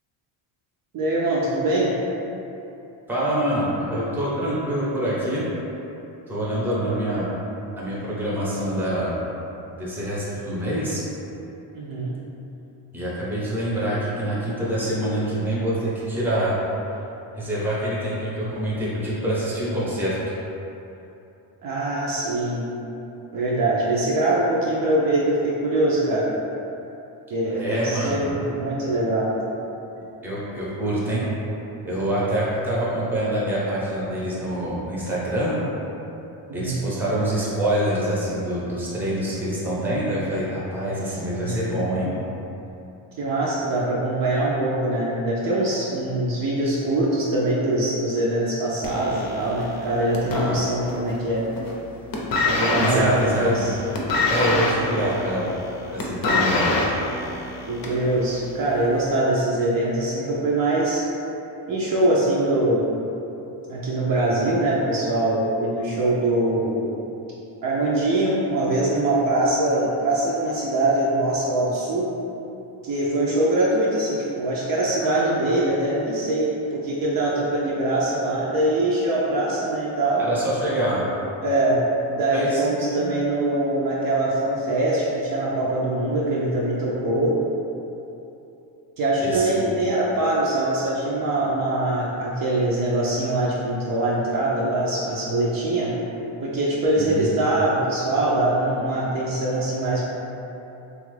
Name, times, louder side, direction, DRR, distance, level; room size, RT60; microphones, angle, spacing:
voice 1, 0.9-1.9 11.7-12.1 21.6-22.7 23.3-26.3 27.3-29.3 36.5-36.8 41.4-41.6 43.2-51.4 52.4-53.8 57.7-61.1 61.7-62.9 63.7-66.9 67.6-72.1 72.8-80.2 81.4-81.8 82.1-87.4 89.0-95.9 96.4-100.1, right 1 dB, 45° right, -6 dB, 0.5 m, -23 dB
voice 2, 3.1-5.4 6.3-7.3 7.8-9.1 9.7-11.0 12.9-16.5 17.4-20.1 27.5-28.3 30.2-31.3 31.8-35.6 36.5-42.1 52.8-53.5 54.3-55.5 55.9-56.8 75.0-75.5 80.2-81.0 82.3-83.1 89.2-89.7 96.9-97.3, right 1 dB, 5° right, -8 dB, 0.7 m, -26 dB
sound 1, 48.8-51.2 51.5-51.8 52.1-58.1 58.9-59.0, left 2 dB, 50° left, 0.6 m, -25 dB
2.9 x 2.4 x 3.2 m, 3.0 s
cardioid pair, 110°, 47 cm